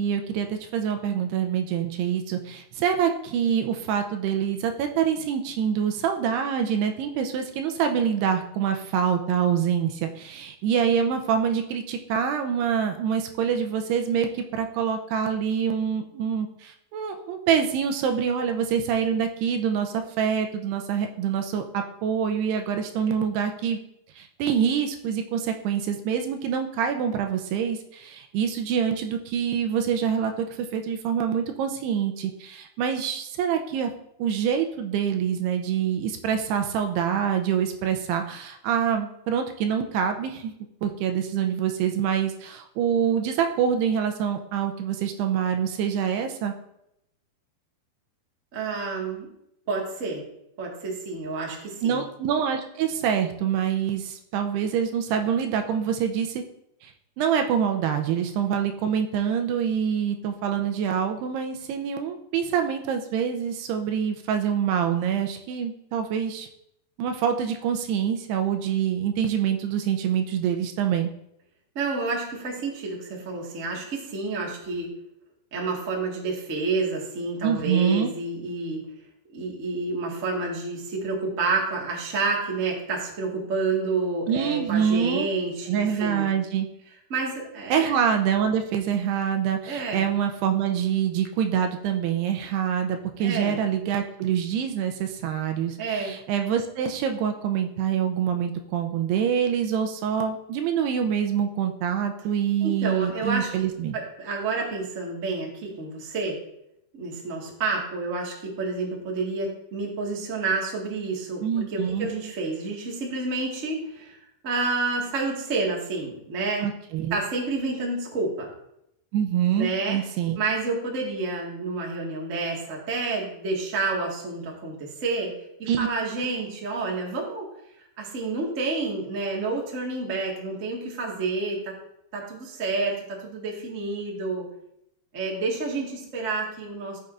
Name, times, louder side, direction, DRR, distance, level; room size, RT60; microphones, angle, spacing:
voice 1, 0.0-23.8 24.2-33.9 34.2-40.5 40.8-46.5 51.8-56.4 56.8-56.9 57.2-66.5 67.0-71.1 77.4-78.1 84.3-85.3 85.7-86.7 87.7-104.0 111.4-112.1 116.6-117.2 119.1-120.4 125.7-125.9, right 8 dB, 85° right, 5 dB, 2.6 m, -25 dB
voice 2, 48.5-49.3 49.7-50.2 50.6-52.0 71.7-74.9 75.5-78.8 79.3-86.3 87.1-87.9 89.7-90.1 93.2-93.6 95.8-96.1 102.6-103.5 103.9-106.4 106.9-114.2 114.4-116.7 117.1-118.5 119.6-120.0 120.4-125.3 125.6-127.5 128.0-131.7 132.1-134.4 135.1-137.0, right 3 dB, 60° right, -2 dB, 0.8 m, -29 dB
14.5 x 6.9 x 2.6 m, 0.79 s
omnidirectional pair, 4.9 m